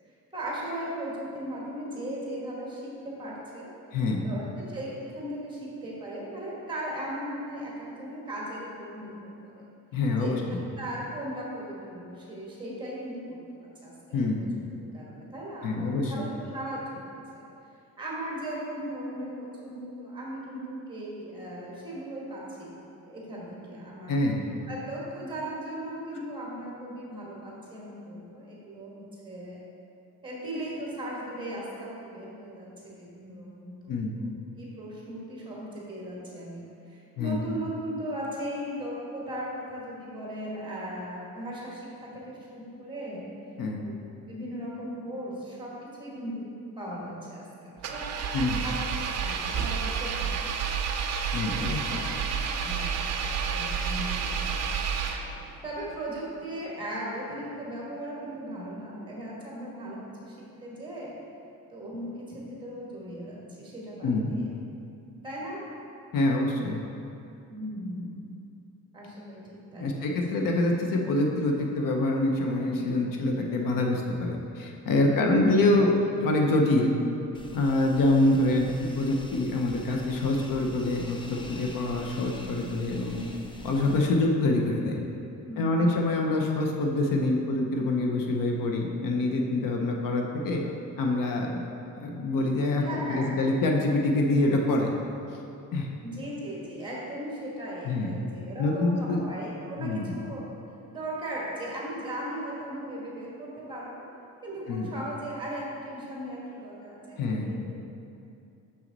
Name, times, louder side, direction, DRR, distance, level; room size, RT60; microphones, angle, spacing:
voice 1, 0.3-3.7 4.2-4.4 4.7-9.6 10.2-10.5 10.8-13.4 13.8-14.5 14.9-17.4 18.0-22.8 23.0-24.2 24.7-29.6 30.2-43.2 43.8-43.9 44.2-45.7 46.0-46.4 46.8-48.1 48.6-48.9 49.2-50.5 52.6-53.2 53.6-54.6 55.6-61.1 61.7-64.5 65.2-65.6 67.5-68.4 68.9-70.1 85.4-86.0 92.7-93.4 96.0-100.5 100.9-104.0 104.4-107.7, right 1 dB, 15° right, -5 dB, 1.5 m, -37 dB
voice 2, 3.9-4.3 9.9-10.4 14.1-14.4 15.6-16.3 24.1-24.4 33.9-34.2 37.2-37.4 43.6-43.8 48.3-48.6 51.3-52.1 64.0-64.3 66.1-66.8 69.8-76.9 77.5-83.2 83.6-85.0 85.6-90.6 91.0-91.6 91.9-94.9 95.7-95.9 97.8-98.2 98.6-99.2 99.8-100.1 104.7-104.9 107.2-107.5, left 2 dB, 65° left, 1 dB, 0.7 m, -26 dB
Engine, 47.8-55.6, right 6 dB, 45° right, 0.5 m, -30 dB
sound 1, 77.3-84.1, left 1 dB, 15° left, 0.3 m, -45 dB
6.3 x 6.0 x 4.0 m, 2.7 s
cardioid pair, 165°, 36 cm